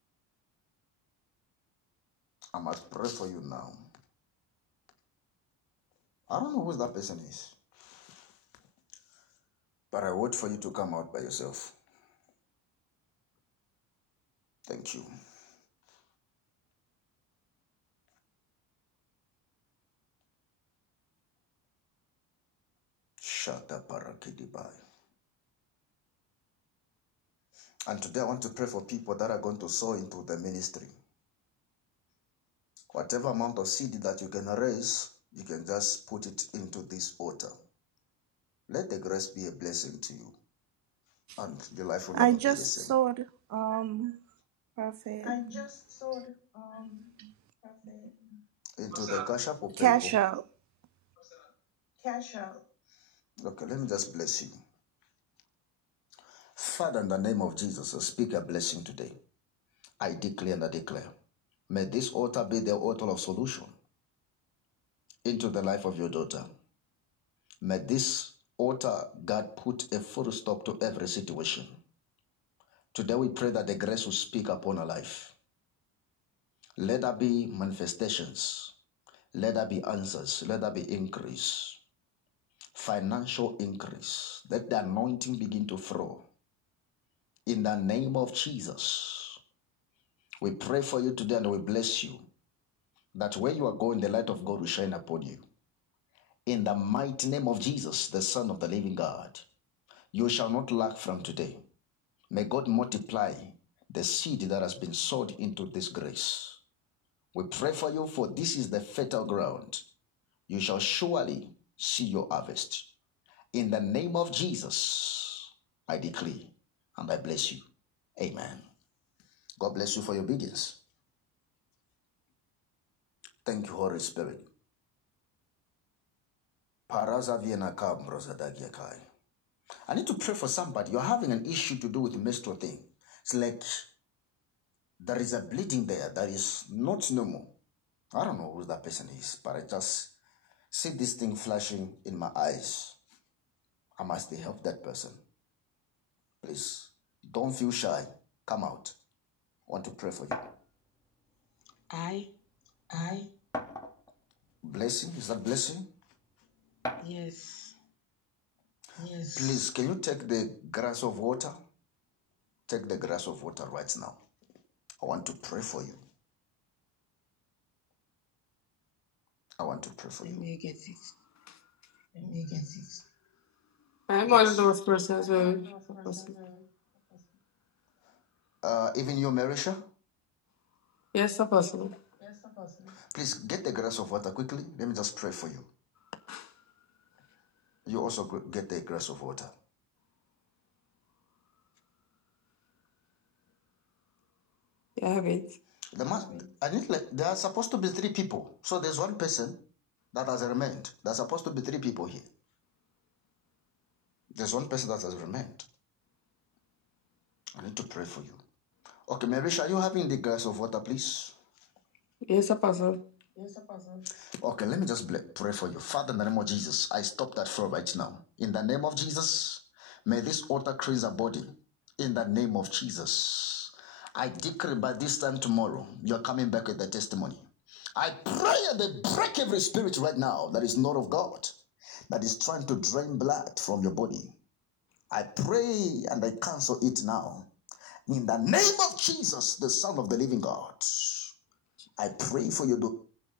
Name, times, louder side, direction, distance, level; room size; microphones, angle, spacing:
voice 1, 2.5-3.9 6.3-7.5 7.8-8.2 9.9-11.7 14.7-15.2 23.2-24.7 27.9-30.9 32.9-37.5 38.7-40.3 41.4-42.8 45.2-47.0 47.6-48.4 48.8-49.9 51.3-51.5 52.0-52.6 53.4-54.5 56.2-59.1 60.0-61.1 61.7-63.7 65.2-66.5 67.6-68.3 68.6-71.8 72.9-75.3 76.8-78.7 79.3-81.8 82.7-86.2 87.5-89.4 90.4-92.2 93.1-95.4 96.5-99.4 99.9-101.6 102.3-103.5 103.9-106.6 107.3-109.8 110.5-111.5 111.8-112.8 113.5-115.5 115.9-116.5 117.0-117.6 118.2-118.6 119.6-120.7 123.5-124.4 126.9-129.0 129.7-132.8 133.1-133.8 135.0-137.5 138.1-140.1 140.7-142.9 144.0-145.2 146.4-146.9 147.3-148.1 148.5-148.8 149.7-150.4 152.9-153.2 154.6-155.8 158.9-161.6 162.7-164.1 165.0-166.0 169.6-170.4 172.1-173.0 174.3-174.6 175.2-176.6 178.6-179.8 182.2-185.6 187.9-189.5 195.9-199.6 200.1-202.2 204.4-205.5 207.5-208.4 208.8-211.3 213.4-221.5 222.0-227.4 227.7-231.5 231.8-234.3 235.1-237.5 237.8-241.3 242.0-242.9, left 11 dB, 85° left, 2.4 m, -32 dB
voice 2, 42.1-44.2 44.8-45.7 46.8-46.9 47.2-47.3 48.9-49.3 49.8-50.4, right 12 dB, 50° right, 0.8 m, -28 dB
sound 1, 150.3-150.6 151.7-151.8 152.2-152.3 153.5-154.2 155.0-155.1 156.8-157.2, left 1 dB, 10° left, 3.7 m, -37 dB
voice 3, 151.9-152.3 157.0-157.8 170.2-171.1, left 10 dB, 60° left, 2.3 m, -40 dB
voice 4, 174.1-175.7 176.1-176.2 181.1-181.9 186.3-186.5 195.0-195.5 212.3-213.0, left 9 dB, 45° left, 1.9 m, -25 dB
24.5 x 9.1 x 5.8 m
supercardioid pair, 85°, 38 cm